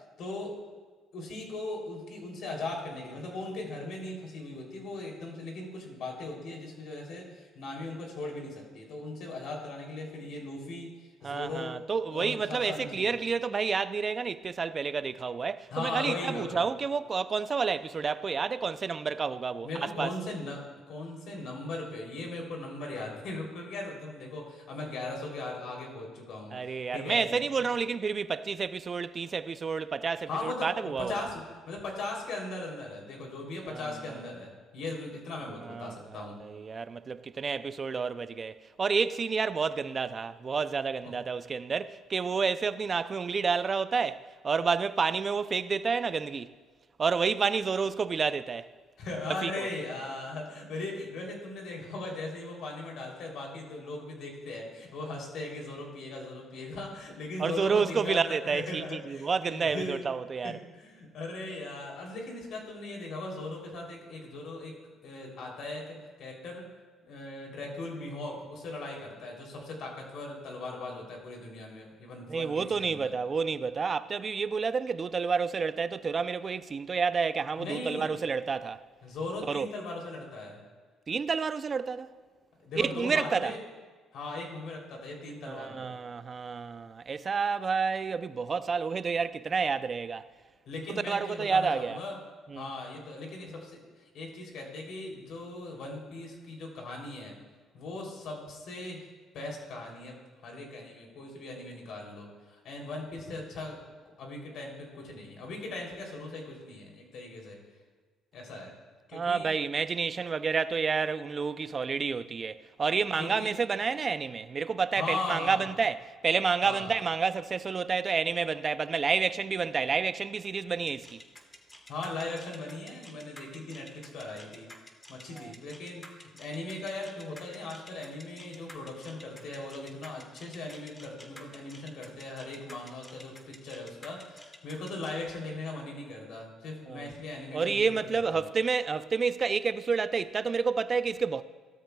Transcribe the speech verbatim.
तो उसी को उनकी उनसे आज़ाद करने की, मतलब वो उनके घर में नहीं फंसी हुई होती वो एकदम से, लेकिन कुछ बातें होती है जिसकी वजह से नामी उनको छोड़ भी नहीं सकती, तो उनसे आज़ाद कराने के लिए फिर ये लूफी। हाँ हाँ, तो वही मतलब ऐसे क्लियर क्लियर तो भाई याद नहीं रहेगा ना, इतने साल पहले का देखा हुआ है, तो हाँ, मैं खाली इतना पूछ रहा हूँ कि वो कौन सा वाला एपिसोड है, आपको याद है कौन से नंबर का होगा वो आसपास? कौन से न, कौन से नंबर पे, ये मेरे को नंबर याद नहीं, क्या देखो अब मैं ग्यारह सौ के आगे पहुंच चुका हूँ। अरे यार मैं ऐसे नहीं बोल रहा हूँ, लेकिन फिर भी पच्चीस एपिसोड, तीस एपिसोड, पचास एपिसोड कहाँ तक हुआ? मतलब पचास के अंदर अंदर है, देखो जो भी है पचास के अंदर है, ये इतना मैं बता सकता हूँ यार। मतलब कितने एपिसोड और बच गए। और एक सीन यार बहुत गंदा था, बहुत ज़्यादा गंदा था उसके अंदर, कि वो ऐसे अपनी नाक में उंगली डाल रहा होता है और बाद में पानी में वो फेंक देता है ना गंदगी, और वही पानी जोरो उसको पिला देता है। अरे यार वैसे तुमने देखा होगा जैसे ही वो पानी में डालते हैं बाकी तो लोग भी देखते हैं, वो हंसते हैं कि जोरो पिएगा जोरो पिएगा, लेकिन और जोरो उसको पिला देता है। जी जी बहुत गंदा एपिसोड था वो तो यार। अरे यार लेकिन इसका तुमने ये देखा होगा जोरो के साथ एक एक जोरो एक आता है कैरेक्टर ड्रैक्यूल मीहॉक, उससे लड़ाई करता है, जो सबसे ताकतवर तलवारबाज होता है पूरी दुनिया में। इवन नहीं वो तो नहीं पता, वो नहीं पता। आपने अभी ये बोला था कि दो तलवारों से लड़ता है, तो थोड़ा मेरे को एक सीन तो याद आया कि हाँ वो दो तलवारों से लड़ता था। जोरो तीन तलवारों से लड़ता है। तीन तलवारों से लड़ता था? एक मुंह में रखता था? हाँ एक मुंह में रखता था, ये तीन तलवार। हाँ हाँ ऐसा भाई अभी बहुत साल हो गए तो यार कितना याद रहेगा, लेकिन तलवारों को तो याद आ गया। हाँ ये तो, लेकिन ये सबसे एक चीज कहते हैं कि जो वन पीस की जो कहानी है वो सबसे बेस्ट कहानी है हर एक एनीमे, कोई से भी एनीमे निकाल लो, एंड वन पीस से अच्छा अभी के टाइम पे कुछ नहीं है। अभी के टाइम से क्या शुरू से कुछ नहीं है एक तरीके से, ऐसा है। हाँ भाई इमेजिनेशन वगैरह तो यार उन लोगों की सॉलिड ही होती है, और ये मांगा में से बना है ना एनीमे, मेरे को पता है। पहले मांगा बनता है, पहले मांगा बनता है, मांगा सक्सेसफुल होता है तो एनीमे बनता है, बाद में लाइव एक्शन भी बनता है, लाइव एक्शन भी सीरीज बनी है इसकी। हाँ लाइव एक्शन बनी है, मैंने देखी थी, नेटफ्लिक्स पर आई थी, अच्छी थी। लेकिन एनीमे का यार जो होता है आजकल एनीमे जो प्रोडक्शन करते हैं वो लोग इतना अच्छे से एनीमे करते हैं, मतलब एनिमेशन करते हैं हर एक मांगा का जो पिक्चर है उसका, मेरे को तो लाइव एक्शन देखने का मन ही नहीं करता, सिर्फ मैं इसलिए एनीमे। और ये मतलब हफ्ते में हफ्ते में इसका एक एपिसोड आता है, इतना तो मेरे को पता है कि इसके बहुत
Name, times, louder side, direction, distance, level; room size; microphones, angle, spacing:
voice 1, 0.2-0.6 1.1-11.8 12.1-13.1 15.7-16.6 19.6-27.3 30.3-36.4 49.0-60.0 60.4-64.7 65.0-66.7 67.0-73.1 77.6-78.2 79.0-80.6 82.6-83.6 84.1-86.0 90.7-92.2 92.5-97.3 97.7-99.0 99.3-100.1 100.4-103.8 104.2-107.6 108.3-108.7 109.1-109.5 113.2-113.5 114.9-115.7 116.6-116.9 121.9-124.7 125.1-137.9 138.3-138.5, left 2 dB, 65° left, 3.2 m, -39 dB
voice 2, 11.2-20.1 26.5-31.3 33.7-33.9 35.7-46.5 47.0-48.7 49.3-49.5 57.4-60.6 72.3-78.8 79.5-79.7 81.1-82.1 82.8-83.5 85.4-90.2 91.1-92.0 92.5-92.7 109.1-121.2 125.4-125.5 136.9-137.1 137.5-141.4, right 5 dB, 35° right, 0.5 m, -30 dB
sound 1, 120.9-135.1, left 1 dB, 15° left, 1.6 m, -50 dB
17.0 x 13.0 x 2.3 m
cardioid pair, 95°, 0 cm